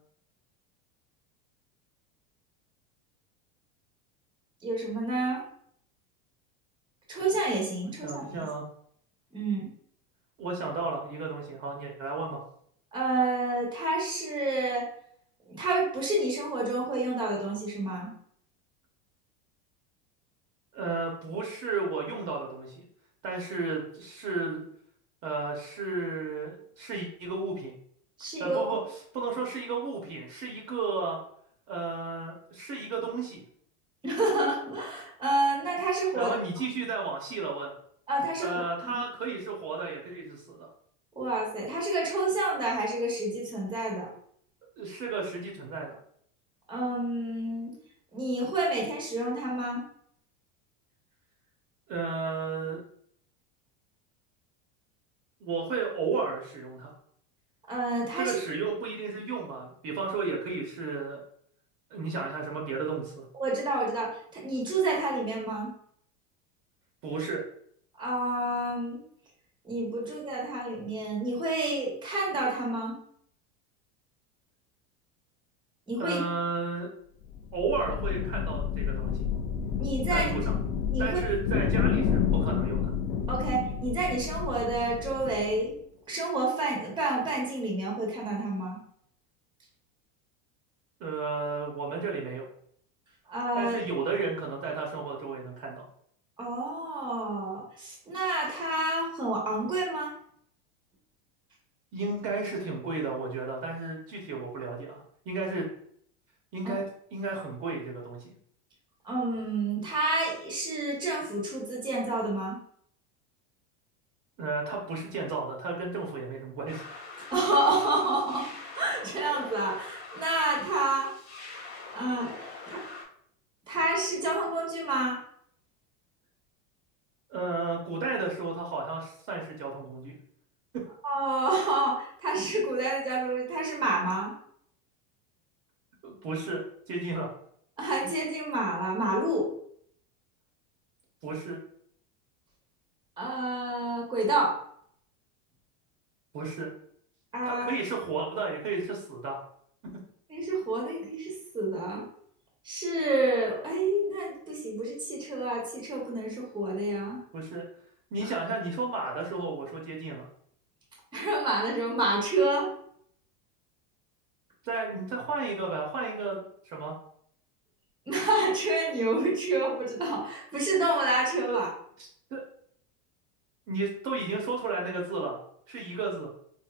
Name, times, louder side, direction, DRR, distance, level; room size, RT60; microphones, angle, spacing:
voice 1, 4.6-5.4 7.1-8.5 9.3-9.7 12.9-14.9 15.5-18.1 28.2-28.6 34.0-36.3 38.1-38.5 38.8-39.0 41.2-44.1 46.7-47.7 48.1-49.8 57.7-58.4 63.3-65.7 68.0-69.0 69.6-73.0 75.9-76.2 79.8-80.3 80.9-81.2 83.3-85.7 86.1-88.8 93.3-93.8 96.4-100.1 106.6-106.7 109.0-112.6 117.3-118.5 118.8-121.1 121.9-122.8 123.7-125.2 131.0-134.3 137.8-139.5 143.2-144.6 147.3-147.7 150.3-152.0 152.6-157.2 161.1-162.7 168.1-171.7, right 2 dB, 15° right, -2 dB, 1.0 m, -29 dB
voice 2, 8.0-8.6 10.4-12.4 20.7-22.9 23.2-24.6 25.2-27.7 28.4-31.2 31.7-33.4 36.1-37.8 38.4-40.7 44.8-46.0 51.9-52.8 55.4-56.9 58.2-61.2 61.9-63.2 67.0-67.5 76.0-76.9 77.5-79.1 80.1-80.5 81.0-82.9 91.0-92.4 93.6-95.8 101.9-105.7 106.5-106.8 107.1-108.3 114.4-116.8 127.3-130.2 130.7-130.8 136.0-137.3 141.2-141.6 146.3-146.7 147.4-149.4 149.8-149.9 157.3-157.7 158.1-160.2 164.6-166.9 171.5-171.6 172.0-172.4 173.7-175.4 175.7-176.3, right 4 dB, 50° right, 0 dB, 1.0 m, -33 dB
sound 1, 77.2-85.7, left 7 dB, 55° left, 0.5 m, -29 dB
sound 2, 116.7-123.0, left 3 dB, 90° left, 1.3 m, -44 dB
4.4 x 2.7 x 2.4 m, 0.63 s
supercardioid pair, 140°, 32 cm